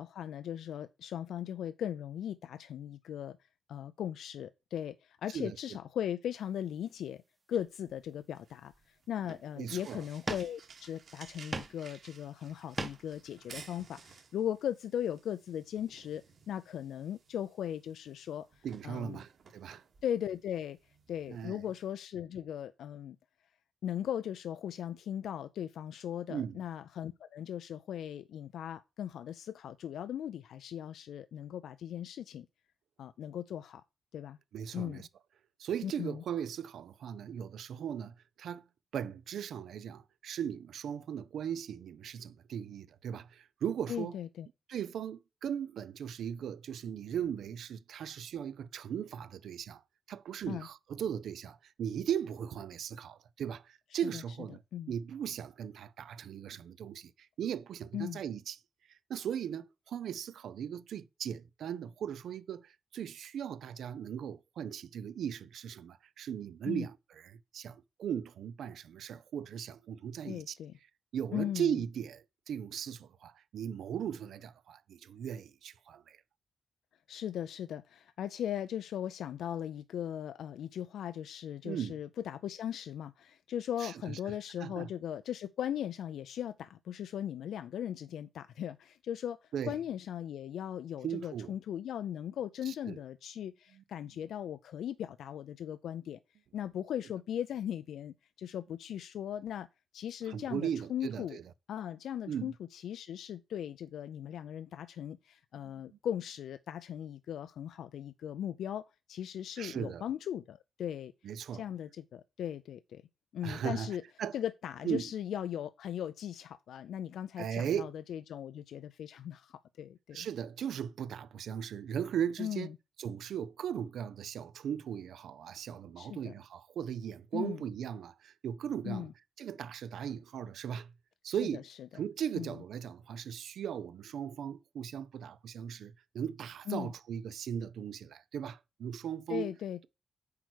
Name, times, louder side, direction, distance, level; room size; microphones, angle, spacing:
voice 1, 0.0-3.4 3.7-7.2 7.5-19.2 20.0-20.8 21.1-23.2 23.8-32.5 33.0-33.8 34.1-34.4 34.7-35.0 35.8-36.2 43.9-44.5 50.5-50.7 54.7-54.9 57.9-58.2 66.7-66.9 70.2-70.7 71.3-71.7 77.1-96.2 96.5-99.7 99.9-101.4 101.7-111.1 111.5-113.0 113.3-114.0 114.3-120.3 122.4-122.7 126.0-126.3 127.3-127.6 128.8-129.1 131.3-131.8 132.4-132.5 136.7-136.9 139.3-139.9, left 10 dB, 80° left, 0.5 m, -38 dB
sound 1, 6.8-7.0 7.5-8.2 8.7-8.8 9.2-9.6 10.3-10.9 11.2-11.9 12.2-13.2, right 3 dB, 20° right, 1.0 m, -41 dB
sound 2, 8.3-21.9, right 5 dB, 55° right, 2.6 m, -57 dB
voice 2, 9.6-10.0 18.6-19.8 21.3-21.6 26.3-26.6 34.5-35.1 35.6-38.6 38.9-44.1 44.7-49.8 50.1-54.6 54.9-58.6 58.9-70.6 71.1-76.2 81.6-82.0 83.8-84.3 84.6-84.9 89.5-89.7 91.0-91.5 92.6-93.0 93.7-93.8 100.3-101.4 102.3-102.5 105.6-106.0 109.6-110.0 111.2-111.6 113.4-114.4 114.8-115.0 117.4-117.9 120.1-122.7 123.0-129.1 129.4-130.9 131.2-131.6 131.9-139.5, right 8 dB, 75° right, 0.6 m, -38 dB
8.3 x 4.7 x 6.2 m
wide cardioid pair, 150°, 0 cm